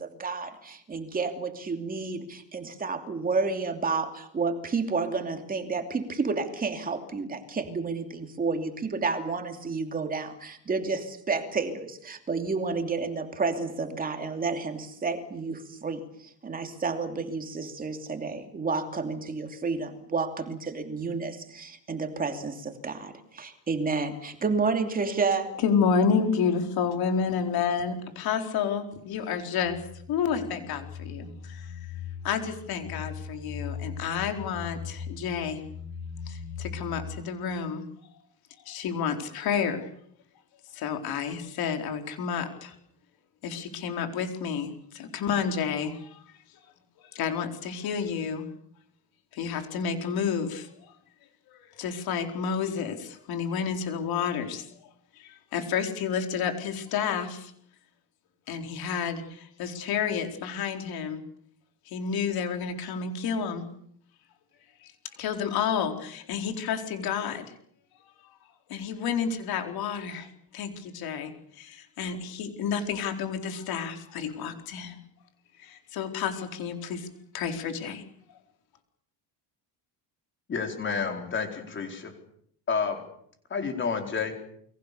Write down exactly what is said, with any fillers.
of God and get what you need and stop worrying about what people are going to think, that pe- people that can't help you, that can't do anything for you, people that want to see you go down. They're just spectators, but you want to get in the presence of God and let him set you free. And I celebrate you, sisters, today. Welcome into your freedom. Welcome into the newness and the presence of God. Amen. Good morning, Trisha. Good morning, beautiful women and men. Apostle, you are just, ooh, I thank God for you. I just thank God for you. And I want Jay to come up to the room. She wants prayer. So I said I would come up if she came up with me. So come on, Jay. God wants to heal you, but you have to make a move. Just like Moses, when he went into the waters. At first he lifted up his staff, and he had those chariots behind him. He knew they were going to come and kill him. Killed them all, and he trusted God. And he went into that water. Thank you, Jay. And he nothing happened with the staff, but he walked in. So, Apostle, can you please pray for Jay? Yes, ma'am. Thank you, Trisha. Uh, how you doing, Jay?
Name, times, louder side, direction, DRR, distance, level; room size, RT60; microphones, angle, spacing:
voice 1, 0.0-25.6, right 4 dB, 20° right, 6 dB, 2.8 m, -30 dB
voice 2, 25.6-29.8 30.1-31.8 32.2-35.6 36.3-37.8 38.6-39.9 40.7-42.7 43.4-46.2 47.0-48.4 49.3-50.9 51.5-54.7 55.2-57.5 58.5-61.2 61.9-63.6 64.8-64.9 65.2-67.5 68.2-68.4 68.7-70.3 70.5-75.0 75.6-77.1 77.3-78.0, left 6 dB, 55° left, 6 dB, 4.4 m, -30 dB
sound 1, 29.6-37.2, left 6 dB, 75° left, 7.4 m, -40 dB
voice 3, 80.5-82.1 82.7-83.0 83.5-84.3, left 5 dB, 25° left, 5 dB, 4.4 m, -30 dB
29.5 x 23.0 x 6.9 m, 0.67 s
cardioid pair, 180°, 43 cm